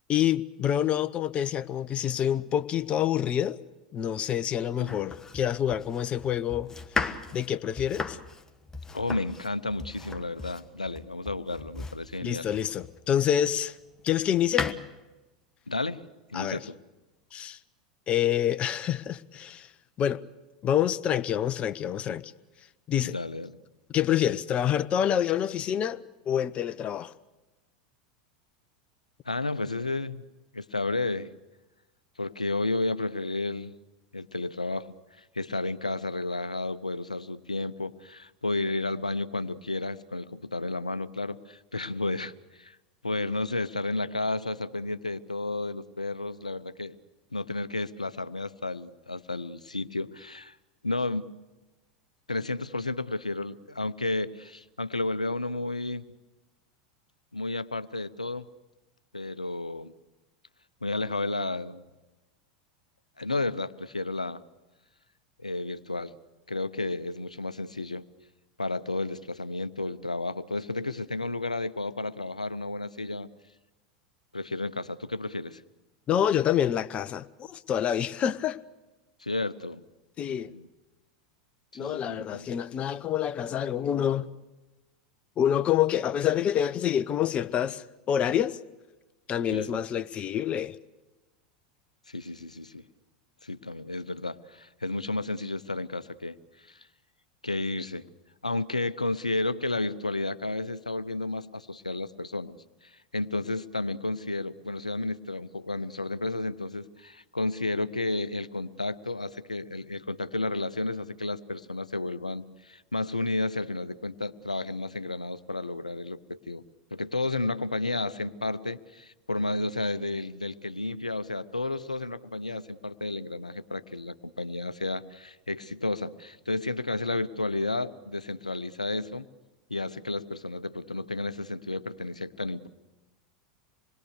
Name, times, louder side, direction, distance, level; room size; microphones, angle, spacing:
voice 1, 0.1-3.6 3.9-6.7 7.0-8.2 12.2-13.7 14.0-14.7 16.3-16.6 17.3-17.6 18.1-19.7 20.0-20.2 20.6-22.3 22.9-23.1 23.9-26.0 26.3-27.1 76.1-78.6 80.2-80.5 81.8-84.3 85.4-88.6 89.3-90.8, left 10 dB, 35° left, 0.9 m, -27 dB
Domestic sounds home sounds, 4.9-13.0 13.6-14.7, left 4 dB, 15° left, 1.3 m, -36 dB
voice 2, 8.9-12.5 15.7-16.7 23.0-23.6 29.3-30.2 30.5-31.3 32.2-33.7 34.1-42.3 42.6-42.8 43.0-47.0 47.3-50.5 50.8-51.3 52.3-56.0 57.3-58.5 59.1-59.9 60.8-61.8 63.2-64.4 65.4-66.2 66.5-68.0 68.6-73.3 74.3-75.6 79.2-79.8 80.3-80.7 81.7-82.5 89.5-89.8 92.1-92.8 93.4-96.8 97.4-98.0 98.4-102.6 102.8-116.6 116.9-129.3 129.7-132.7, left 2 dB, 90° left, 0.7 m, -32 dB
26.5 x 21.0 x 6.6 m
figure-of-eight pair, 85°, 4 cm